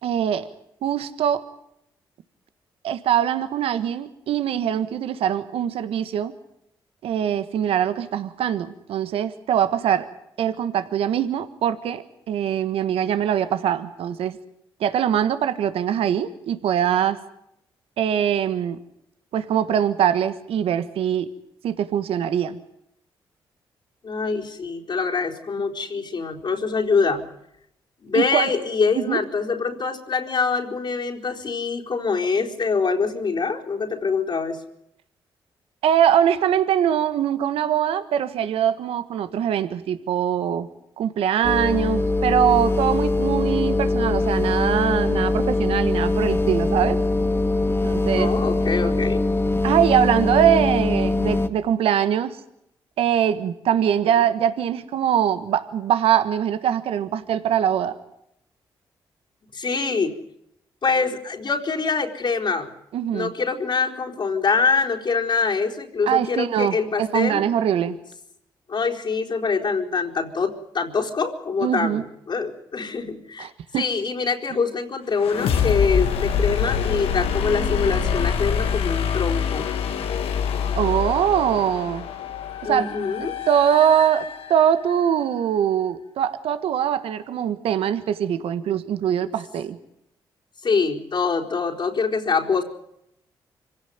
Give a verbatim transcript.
eh, justo estaba hablando con alguien y me dijeron que utilizaron un servicio eh, similar a lo que estás buscando. Entonces te voy a pasar el contacto ya mismo porque eh, mi amiga ya me lo había pasado. Entonces ya te lo mando para que lo tengas ahí y puedas eh, pues como preguntarles y ver si, si te funcionaría. Ay, sí, te lo agradezco muchísimo. Todo eso es ayuda. Ve, y Eismar, ¿tú de pronto has planeado algún evento así como este o algo similar? Nunca te he preguntado eso. Eh, honestamente no, nunca una boda, pero sí he ayudado como con otros eventos, tipo cumpleaños, pero todo muy, muy personal, o sea, nada, nada profesional y nada por el estilo, ¿sabes? Entonces, oh, ok, ok. Ah, y hablando de, de, de cumpleaños, eh, también ya, ya tienes como, vas a, me imagino que vas a querer un pastel para la boda. Sí, pues yo quería de crema. Uh-huh. No quiero nada con fondant, no quiero nada de eso, incluso Ay, quiero sí, no. que el pastel... El fondant es horrible. Ay, sí, eso me parece tan, tan, tan, tan tosco como uh-huh. tan... Sí, y mira que justo encontré uno que es de crema y da como la simulación, la crema como un tronco. Oh, o sea, uh-huh. todo, todo tu, toda, toda tu boda va a tener como un tema en específico, inclu, incluido el pastel. Sí, todo, todo, todo quiero que sea post.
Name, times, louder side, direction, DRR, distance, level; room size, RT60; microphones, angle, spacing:
voice 1, 0.0-0.5 0.8-1.4 2.8-6.3 7.0-10.0 10.4-14.4 14.8-17.2 18.0-18.8 19.3-21.3 21.6-22.6 28.1-28.5 29.0-29.2 35.8-40.7 41.0-47.0 47.8-48.3 49.6-52.4 53.0-57.9 62.9-63.3 66.1-68.0 71.6-72.0 73.4-73.8 80.7-82.0 82.7-82.9 83.5-89.8, right 9 dB, 80° right, 11 dB, 1.5 m, -22 dB
voice 2, 24.0-27.2 28.0-34.6 48.1-49.2 59.5-60.2 60.8-62.7 63.1-67.4 68.7-79.7 82.6-83.4 90.6-92.6, left 4 dB, 55° left, -1 dB, 4.3 m, -24 dB
sound 1, 41.4-51.5, left 2 dB, 25° left, 1.7 m, -22 dB
sound 2, 75.2-84.9, left 7 dB, 80° left, 1.7 m, -25 dB
25.5 x 17.0 x 9.5 m, 0.78 s
supercardioid pair, 50°, 10 cm